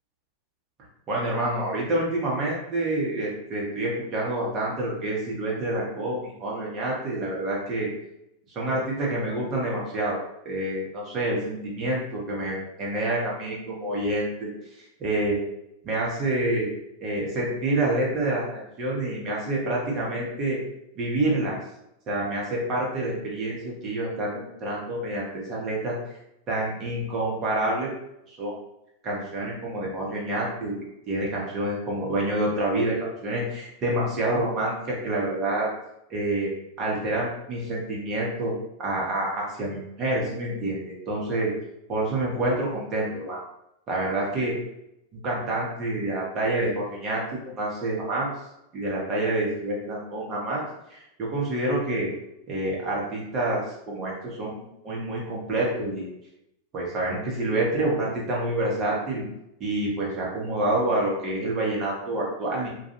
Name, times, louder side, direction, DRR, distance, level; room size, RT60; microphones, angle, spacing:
voice 1, 1.1-7.9 8.5-14.5 14.8-15.4 15.8-16.7 17.0-20.6 21.0-21.6 22.1-26.0 26.5-27.9 28.3-28.5 29.0-30.7 31.1-35.7 36.1-36.5 36.8-38.5 38.8-41.5 41.9-43.4 43.9-44.5 45.1-48.3 48.7-50.6 50.9-52.1 52.5-53.6 53.9-56.1 56.7-59.2 59.6-62.7, right 1 dB, 30° right, -4 dB, 0.9 m, -27 dB
2.3 x 2.3 x 2.8 m, 0.83 s
figure-of-eight pair, 90°, 0 cm